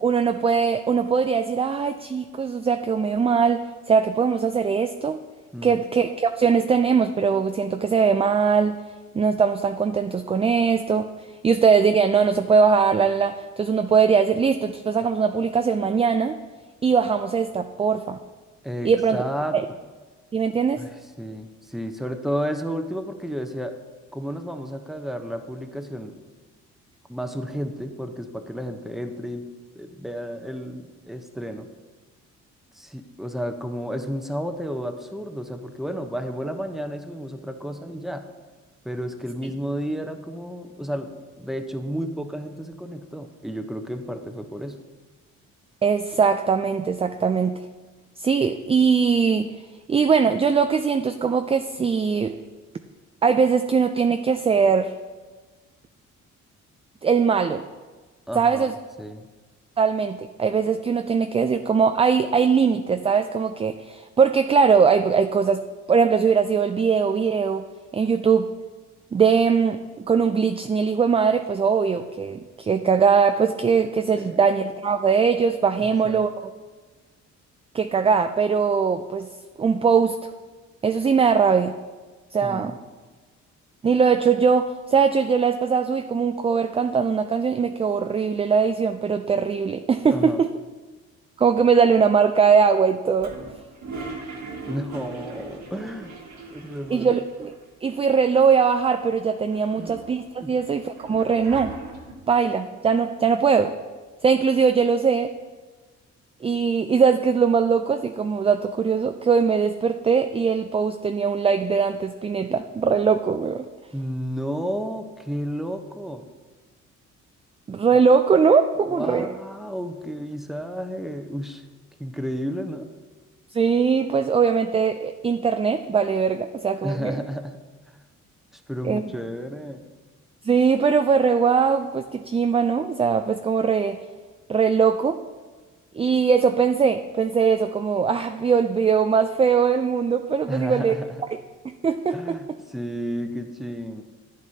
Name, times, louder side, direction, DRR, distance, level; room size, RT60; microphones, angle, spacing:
voice 1, 0.0-5.2 5.6-8.8 9.1-16.4 16.8-18.2 18.8-19.2 19.5-19.7 20.3-20.8 45.8-47.6 48.2-49.5 49.9-52.4 53.2-54.9 57.0-57.6 58.4-58.7 59.8-65.6 65.9-67.6 67.9-68.5 69.1-76.5 77.7-79.3 79.6-80.2 80.8-81.7 82.3-82.7 83.8-90.5 91.4-93.3 96.9-97.5 97.8-101.7 102.3-103.7 104.2-105.3 106.4-113.6 117.7-119.3 123.5-127.2 128.8-129.1 130.4-134.0 134.5-135.2 135.9-140.9 141.6-142.4, right 6 dB, 20° right, 8 dB, 0.3 m, -21 dB
voice 2, 18.6-19.6 20.8-23.8 24.1-26.2 27.1-29.4 29.7-31.7 32.7-38.2 38.8-44.8 58.3-59.3 74.1-74.4 75.8-76.2 82.4-82.7 90.1-90.4 94.7-96.2 96.5-97.1 99.8-99.9 100.4-100.5 113.9-116.3 118.8-121.6 122.0-122.9 126.8-127.6 127.9-128.0 128.7-129.9 140.5-141.2 142.1-144.0, equal, ahead, 6 dB, 0.8 m, -32 dB
Toilet flush, 93.2-97.5 97.8-97.9 98.1-99.0 99.5-102.3, right 3 dB, 65° right, 1.9 m, -39 dB
10.5 x 9.4 x 2.8 m, 1.3 s
cardioid pair, 90°, 30 cm